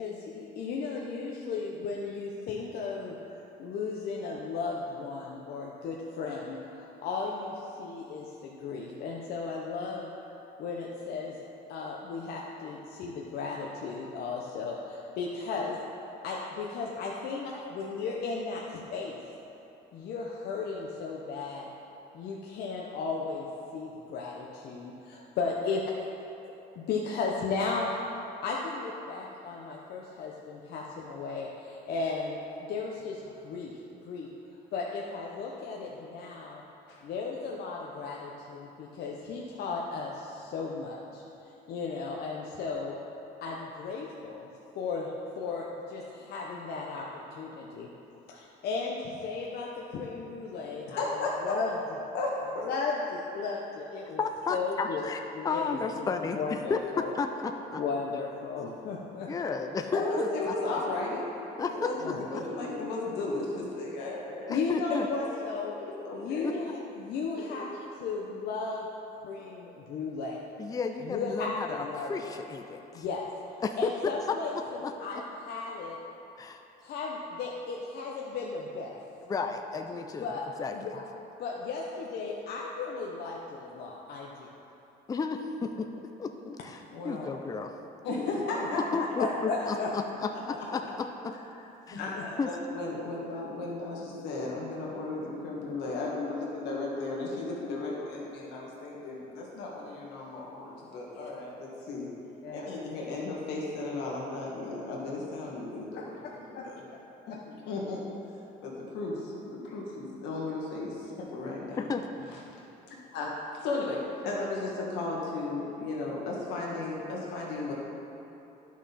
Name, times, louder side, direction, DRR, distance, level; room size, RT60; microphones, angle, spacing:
voice 1, 0.0-10.1 10.6-11.4 11.7-15.8 16.2-19.2 19.9-21.7 22.1-23.5 23.7-25.8 26.7-27.9 28.4-33.7 34.0-34.3 34.7-36.6 37.0-41.2 41.7-42.9 43.4-44.5 44.7-47.9 48.3-51.1 51.4-51.7 52.0-52.1 52.6-54.2 54.5-55.1 55.3-57.1 57.8-59.3 62.0-62.2 64.5-65.8 66.1-66.7 67.0-67.7 68.0-68.9 69.2-70.5 71.0-72.3 72.9-76.0 76.8-79.0 80.2-80.4 80.7-81.0 81.4-84.5 88.6-88.7 89.2-89.9 91.9-92.2 102.4-102.7 105.9-106.0 106.3-107.0 107.3-107.4, left 4 dB, 65° left, -2 dB, 0.8 m, -35 dB
voice 2, 51.0-51.6 52.1-52.7 59.9-61.3 61.7-64.6 64.9-65.3 65.7-66.6 86.9-87.3 88.0-89.3 89.6-89.7 90.3-90.4 90.9-91.0 92.0-102.1 102.5-106.8 107.3-108.0 108.6-111.9 113.1-117.7, left 2 dB, 90° left, -3 dB, 1.9 m, -35 dB
voice 3, 54.2-57.8 59.3-60.5 61.6-62.4 64.5-65.1 66.4-66.5 70.6-73.0 73.6-73.9 74.3-74.9 76.4-76.6 79.3-80.3 80.6-80.7 85.1-85.9 86.2-87.7 88.9-91.4 91.9-92.0 92.4-92.5 111.8-112.1, left 4 dB, 20° left, 5 dB, 0.4 m, -33 dB
10.5 x 6.2 x 4.1 m, 2.9 s
cardioid pair, 110°, 17 cm